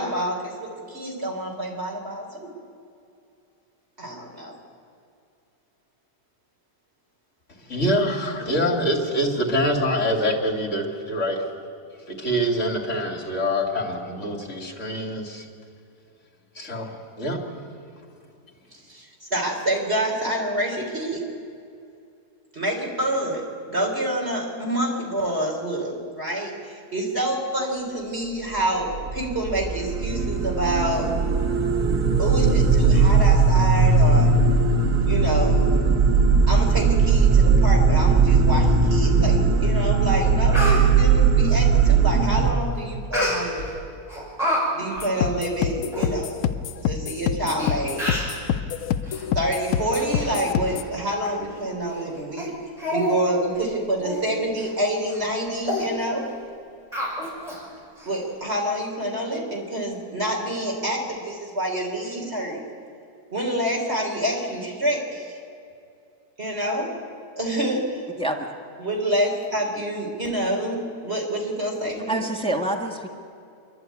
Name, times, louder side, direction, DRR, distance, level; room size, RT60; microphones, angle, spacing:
voice 1, 0.0-2.5 4.0-4.5 18.9-21.2 22.5-31.1 32.2-34.3 35.1-35.6 36.5-43.7 44.7-46.4 46.8-48.0 49.3-52.5 52.9-56.2 58.0-62.6 63.3-65.4 66.4-66.9 67.4-68.0 68.8-72.2, right 1 dB, 40° right, -1 dB, 4.4 m, -27 dB
voice 2, 7.7-11.4 12.1-15.4 16.5-17.4, equal, 50° left, -1 dB, 3.1 m, -25 dB
sound 1, 28.9-42.5, right 4 dB, 80° right, 2.2 m, -18 dB
Speech, 39.8-39.9 40.3-40.8 43.1-43.7 44.1-44.6 44.9-45.1 45.6-45.7 45.9-46.1 46.9-47.0 47.6-47.7 48.0-48.4 49.0-49.2 49.7-50.3 50.6-50.8 51.2-51.3 51.9-52.0 52.4-52.5 52.8-53.2 53.5-53.6 54.0-54.2 54.6-54.7 55.1-55.3 55.6-55.9 56.9-57.6 58.0-58.1, left 1 dB, 25° right, 7.1 m, -28 dB
phased delay hat, 45.0-50.8, left 8 dB, 70° left, 1.1 m, -27 dB
voice 3, 68.2-68.5 72.1-73.1, right 1 dB, 5° left, 1 dB, 1.7 m, -26 dB
28.0 x 11.5 x 9.6 m, 2.5 s
omnidirectional pair, 1.7 m